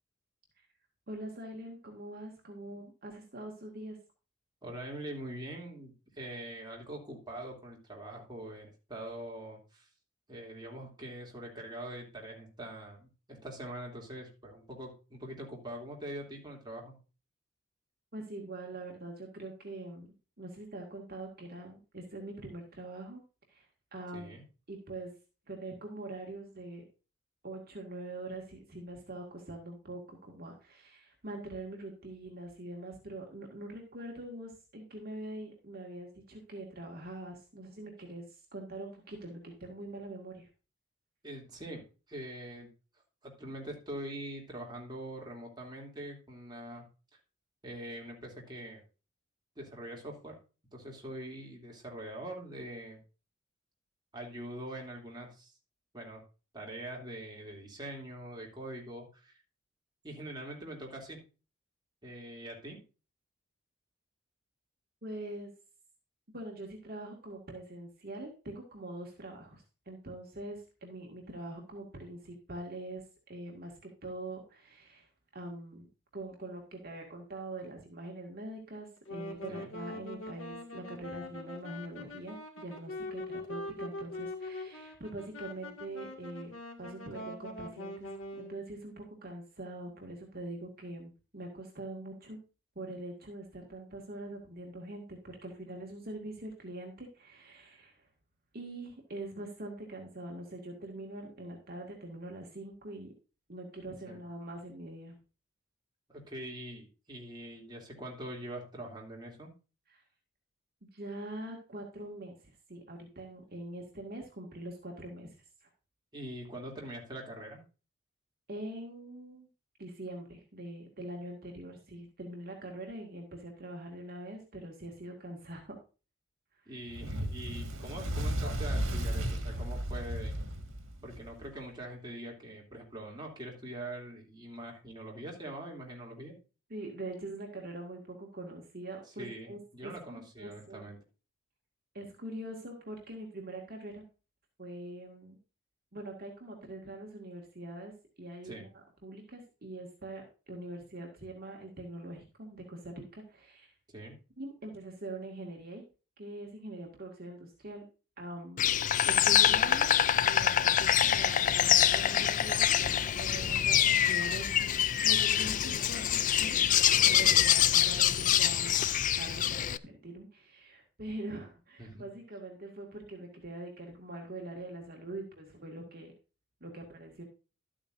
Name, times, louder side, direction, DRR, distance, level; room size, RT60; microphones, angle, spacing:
voice 1, 1.1-4.0 18.1-20.1 20.4-23.2 23.5-23.7 23.9-24.3 24.7-25.1 25.5-26.8 27.4-38.3 38.5-40.5 65.0-65.5 66.3-73.0 73.3-75.1 75.3-75.9 76.1-86.5 86.8-92.4 92.8-98.0 98.5-103.1 103.5-105.2 109.9-110.0 110.9-115.4 115.6-115.7 118.5-119.5 119.8-125.8 126.6-126.7 136.7-140.9 141.9-144.0 144.6-145.4 145.9-147.9 148.2-148.7 149.0-153.7 154.4-155.8 156.2-157.8 158.2-158.6 159.1-159.9 160.2-166.6 167.0-168.8 169.2-176.1 176.6-177.2, right 1 dB, 50° right, 1 dB, 2.1 m, -43 dB
voice 2, 4.6-9.8 10.3-16.9 24.1-24.4 41.2-41.8 42.1-42.7 43.2-46.8 47.6-48.8 49.6-50.4 50.7-53.0 54.1-55.5 55.9-56.2 56.5-59.4 60.0-61.2 62.0-62.8 79.5-79.7 104.1-104.2 106.1-109.5 116.1-117.6 126.7-130.3 131.0-136.4 139.2-141.0 148.4-148.6 153.9-154.2 171.8-172.1, right 1 dB, 20° right, -1 dB, 2.9 m, -43 dB
Wind instrument woodwind instrument, 79.0-88.7, left 1 dB, 70° left, 2.1 m, -43 dB
Fire, 126.9-131.5, equal, 85° right, 1.8 m, -34 dB
Insect, 158.6-169.8, left 10 dB, 40° left, 0.4 m, -25 dB
12.5 x 8.8 x 2.6 m, 0.33 s
head